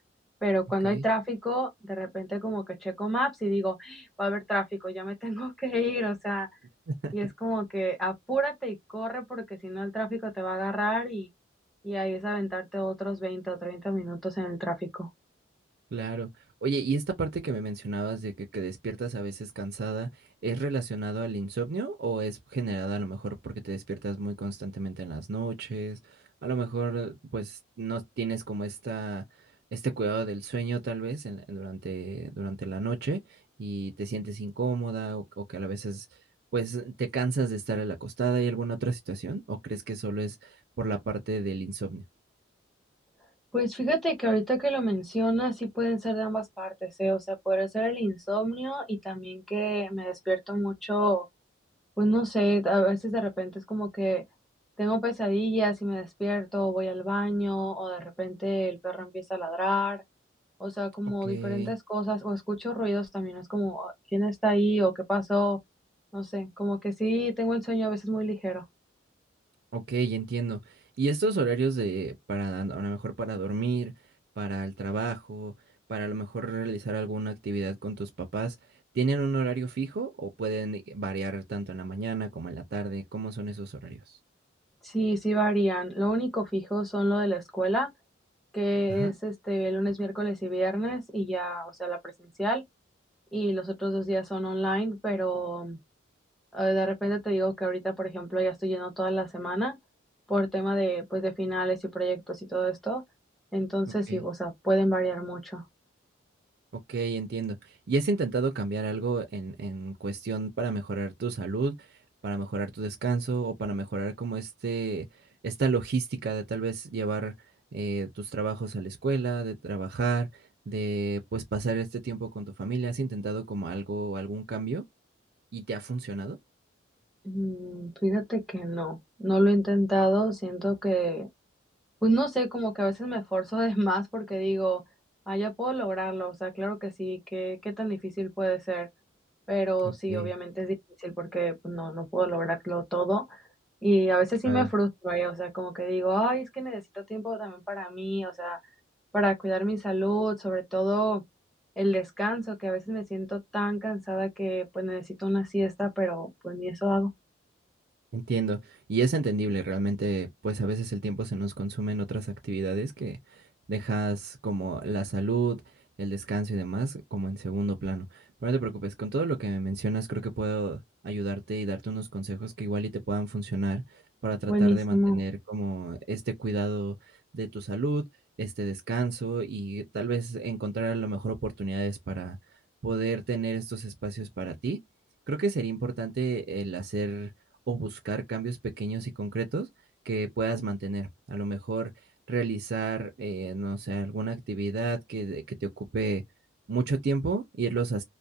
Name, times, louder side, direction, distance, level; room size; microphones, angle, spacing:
voice 1, 0.4-6.5 7.1-11.3 11.8-15.1 43.5-51.3 52.0-54.2 54.8-60.0 60.6-65.6 66.1-68.6 84.8-87.9 88.5-92.6 93.3-95.8 96.5-99.8 100.3-103.0 103.5-105.6 127.2-131.3 132.0-134.8 135.3-138.9 139.5-143.4 143.8-148.6 149.1-151.2 151.8-157.1 174.5-175.2, right 1 dB, ahead, 0.6 m, -28 dB
voice 2, 15.9-16.3 16.6-29.5 29.7-36.1 36.5-42.0 61.2-61.7 69.7-73.9 74.4-75.5 75.9-78.6 78.9-84.2 88.9-89.1 104.1-104.2 106.9-112.0 112.2-115.1 115.4-117.3 117.7-124.8 125.5-126.4 139.8-140.3 144.4-144.7 158.1-165.6 166.0-178.0 178.4-182.4 182.8-184.8 185.3-187.3 187.7-189.7 190.1-191.9 192.3-196.2 196.7-198.0, right 3 dB, 50° right, 0.4 m, -31 dB
2.3 x 2.0 x 2.6 m
head